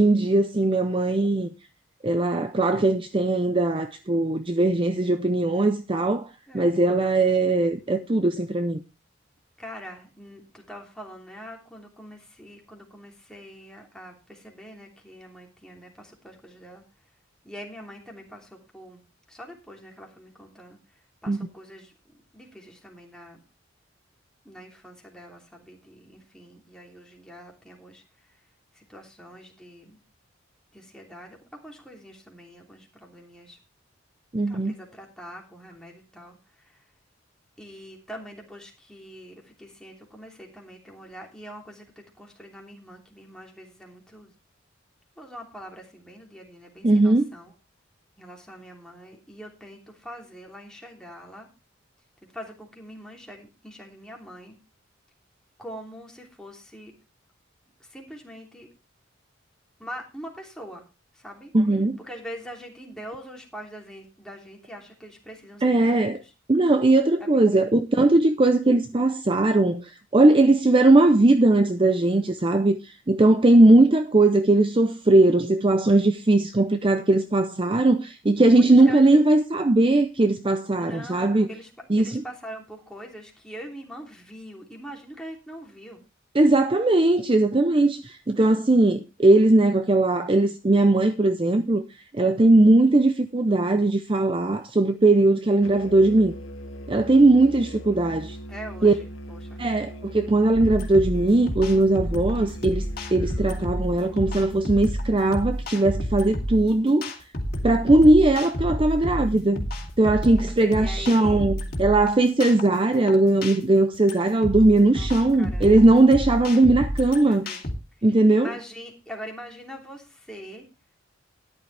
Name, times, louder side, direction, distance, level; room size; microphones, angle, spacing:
voice 1, 0.0-1.5 2.0-6.3 6.5-8.8 21.3-21.4 34.3-34.7 46.8-47.3 61.5-62.0 65.6-66.2 66.5-69.8 70.1-81.5 81.9-82.2 86.3-91.8 92.1-96.3 96.9-98.4 98.8-98.9 99.6-102.8 103.1-107.0 107.6-109.6 110.0-117.5 118.0-118.5, right 2 dB, 25° right, 0.6 m, -19 dB
voice 2, 6.5-6.8 9.6-16.8 17.4-19.0 19.3-20.8 21.2-23.4 24.4-28.0 28.7-30.0 30.7-33.6 34.5-36.8 37.6-44.3 45.2-47.5 48.2-51.5 52.3-54.6 55.6-56.9 57.8-58.7 59.8-60.9 61.1-61.5 62.0-66.3 67.2-67.4 78.4-79.0 80.8-81.7 81.9-86.0 98.5-99.6 110.7-111.5 114.9-115.1 115.4-115.7 117.2-117.7 118.3-120.6, equal, 5° left, 3.0 m, -43 dB
Musical instrument, 95.6-105.5, right 1 dB, 80° left, 1.6 m, -40 dB
sound 1, 100.5-117.8, equal, 50° left, 2.7 m, -30 dB
13.0 x 11.0 x 3.3 m
head